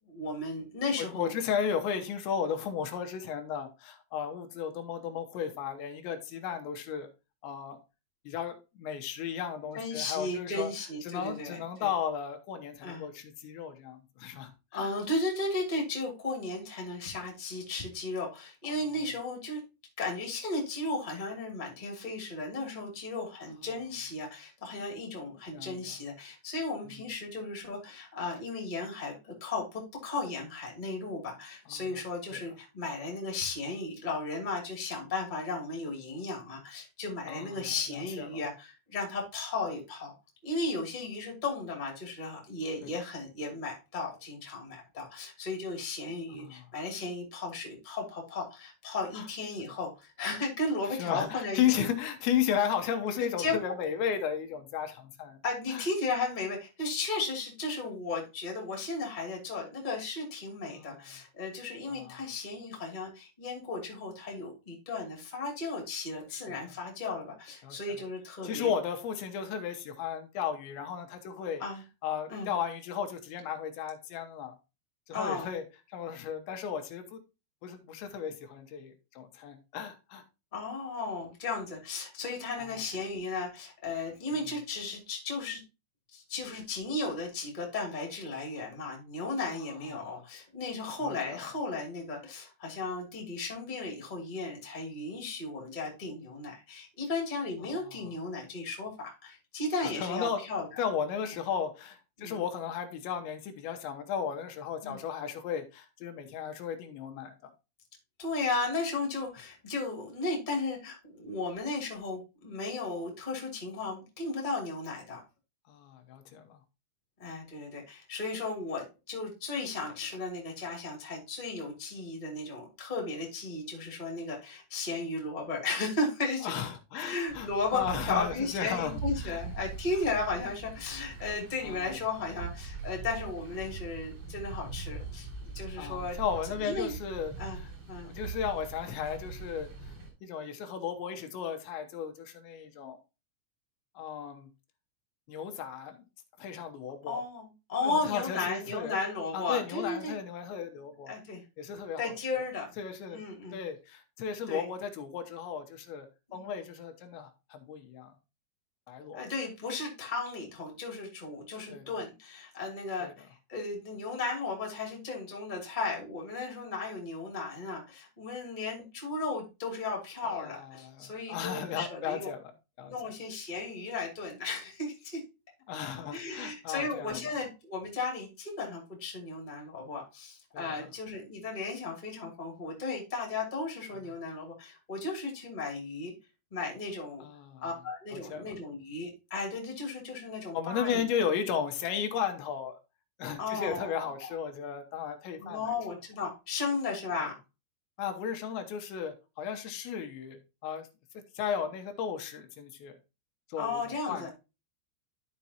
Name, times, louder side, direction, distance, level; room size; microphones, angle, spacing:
voice 1, 0.0-1.3 9.7-11.9 12.8-13.1 14.7-19.6 20.0-40.1 40.4-51.6 53.2-53.6 55.4-68.7 71.6-71.8 72.3-72.5 75.1-75.5 80.5-85.6 86.1-100.7 102.2-102.4 104.8-105.0 108.2-115.2 117.2-126.5 126.9-135.3 135.5-136.2 136.4-136.9 137.4-137.6 137.9-138.1 147.0-150.1 151.1-151.4 152.0-152.7 153.1-153.6 154.5-154.7 156.3-156.5 159.1-172.3 172.8-175.2 176.1-186.1 186.5-187.2 187.6-191.0 193.4-194.3 195.4-197.3 203.6-204.3, left 3 dB, 15° left, 1.7 m, -35 dB
voice 2, 1.0-7.1 7.4-7.8 8.3-10.7 11.0-14.9 25.5-25.8 26.9-27.0 31.7-32.0 32.3-32.4 37.3-37.6 37.9-38.4 46.3-46.7 49.2-49.3 50.9-55.4 55.7-55.9 60.7-61.0 61.9-62.2 66.3-66.4 67.6-67.8 68.4-71.6 72.0-74.5 75.1-75.6 75.9-77.2 77.6-80.2 82.6-82.8 84.3-84.6 89.5-90.2 91.0-91.4 97.6-98.0 99.8-100.5 100.8-107.5 115.7-116.6 126.4-129.4 131.6-132.0 135.8-137.7 138.0-139.9 140.2-143.0 144.0-144.5 145.3-146.0 146.4-147.2 147.9-149.0 149.3-151.1 151.6-152.2 152.8-156.1 156.3-158.1 158.9-159.2 161.7-161.9 163.0-163.1 170.2-172.5 172.8-173.0 175.7-177.2 180.5-180.9 187.2-187.6 188.1-188.6 190.5-192.8 193.2-195.7 198.0-200.9 201.4-203.0 203.5-204.3, left 8 dB, 85° left, 3.3 m, -35 dB
sound 1, 127.3-140.1, right 4 dB, 45° right, 4.4 m, -42 dB
13.0 x 5.2 x 2.9 m
omnidirectional pair, 5.1 m